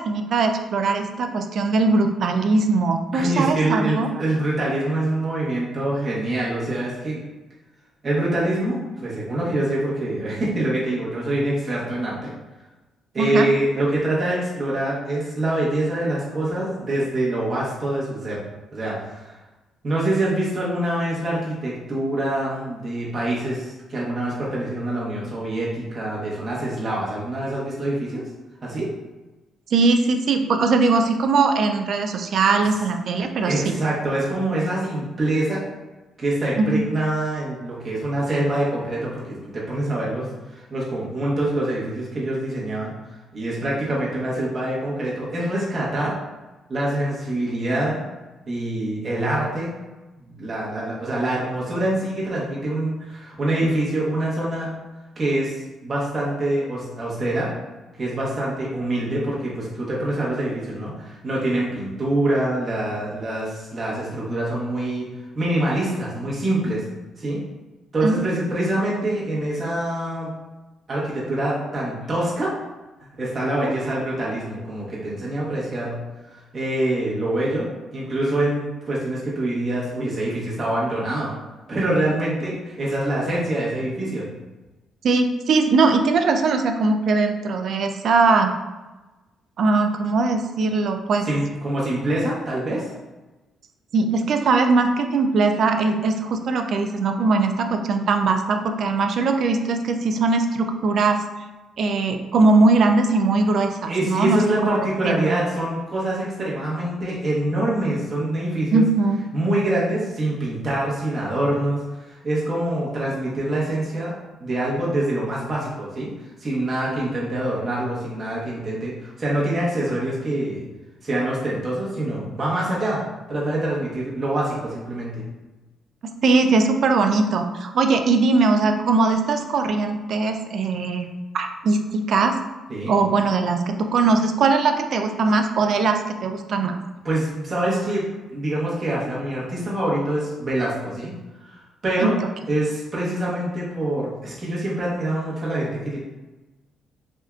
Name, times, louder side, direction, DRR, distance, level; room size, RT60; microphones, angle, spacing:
voice 1, 0.0-4.1 13.2-13.5 29.7-33.8 36.6-36.8 68.0-68.2 73.6-73.7 85.0-88.5 89.6-91.3 93.9-101.2 101.8-105.3 108.7-109.2 126.2-131.1 131.3-132.4 132.9-136.8 142.0-142.1, right 3 dB, 60° right, 6 dB, 0.3 m, -20 dB
voice 2, 3.1-7.2 8.0-12.3 13.1-19.4 19.8-28.2 28.6-28.9 33.4-35.6 36.2-42.9 43.3-46.1 46.7-48.0 48.5-49.7 50.2-54.7 55.2-57.5 58.0-66.8 67.2-67.4 67.9-70.3 70.9-72.5 73.2-76.0 76.3-77.7 77.9-81.3 81.7-84.3 91.2-92.9 103.9-108.8 109.3-114.1 114.4-116.1 116.4-120.7 121.0-123.0 123.3-125.2 132.7-132.9 137.0-138.0 138.3-141.1 141.4-142.1 142.5-146.0, right 1 dB, 35° right, -6 dB, 1.0 m, -25 dB
3.5 x 2.6 x 2.3 m, 1.1 s
cardioid pair, 90°, 0 cm